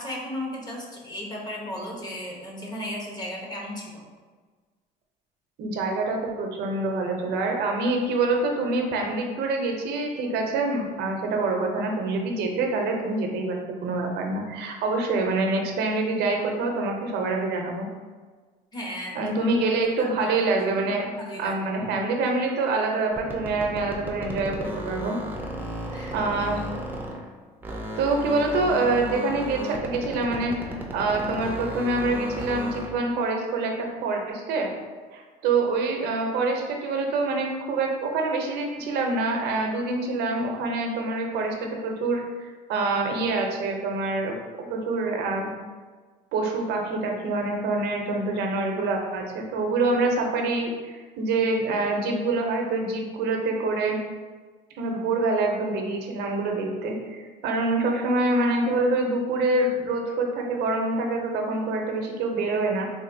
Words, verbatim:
আচ্ছা এখন আমাকে জাস্ট এই ব্যাপারে বলো যে যেখানে গেছে জায়গাটা কেমন ছিল? জায়গাটা তো প্রচন্ড ভালো ছিল। আর আমি কি বলতো, তুমি ফ্যামিলি ট্যুরে গেছি ঠিক আছে, উম, আহ, সেটা বড় কথা না। তুমি যদি যেতে তাহলে তুমি যেতেই পারতে, কোনো ব্যাপার না। অবশ্যই মানে নেক্সট টাইম যদি যাই কোথাও তোমাকে সবার আগে জানাবো। হ্যাঁ, কারণ তুমি তুমি গেলে একটু বলছো ভালোই লাগবে মানে। ভালোই আহ, লাগবে। মানে ফ্যামিলি ফ্যামিলি তো আলাদা ব্যাপার, তুমি আর আমি আলাদা করে এনজয় করতে পারবো। আহ তো কি বলতো, আহ, যেখানে গেছা- গেছিলাম মানে, আহ, তোমার প্রথমে আমরা গেছিলাম চিতওয়ান ফরেস্ট বলে একটা ফরেস্টে। তো ওই ফরেস্টটা কি বলতো, মানে খুব এক ওখানে বেশি দিন ছিলাম না, আহ, দুদিন ছিলাম ওখানে। তোমার ওই ফরেস্টটাতে প্রচুর আহ ইয়ে আছে তোমার, প্রচুর আহ পশু পাখি টাখি অনেক ধরনের জন্তু জানোয়ার এগুলো আছে। তো ওগুলো আমরা সাফারি, যে জিপ গুলো হয়, তো জিপ গুলোতে করে আমরা ভোরবেলা একদম বেরিয়েছিলাম ওগুলো দেখতে। কারণ সবসময় মানে কি বলতো, ওই দুপুরে রোদ ফোদ থাকে, গরম থাকে, তো তখন খুব একটা বেশি কেউ বেরোয় না।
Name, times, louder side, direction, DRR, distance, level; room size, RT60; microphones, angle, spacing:
voice 1, 0.0-4.1 18.7-19.5 20.0-20.3 20.7-21.6 25.9-26.1, left 1 dB, 25° left, -2 dB, 0.9 m, -35 dB
voice 2, 5.6-17.9 19.1-21.0 21.4-25.2 26.1-26.6 27.9-34.7 35.1-45.5 46.3-54.0 54.8-62.9, right 3 dB, 80° right, 2 dB, 0.6 m, -26 dB
sound 1, 23.1-27.3 27.6-33.0, right 1 dB, 10° right, 0.5 m, -34 dB
4.1 x 2.6 x 2.6 m, 1.4 s
cardioid pair, 110°, 17 cm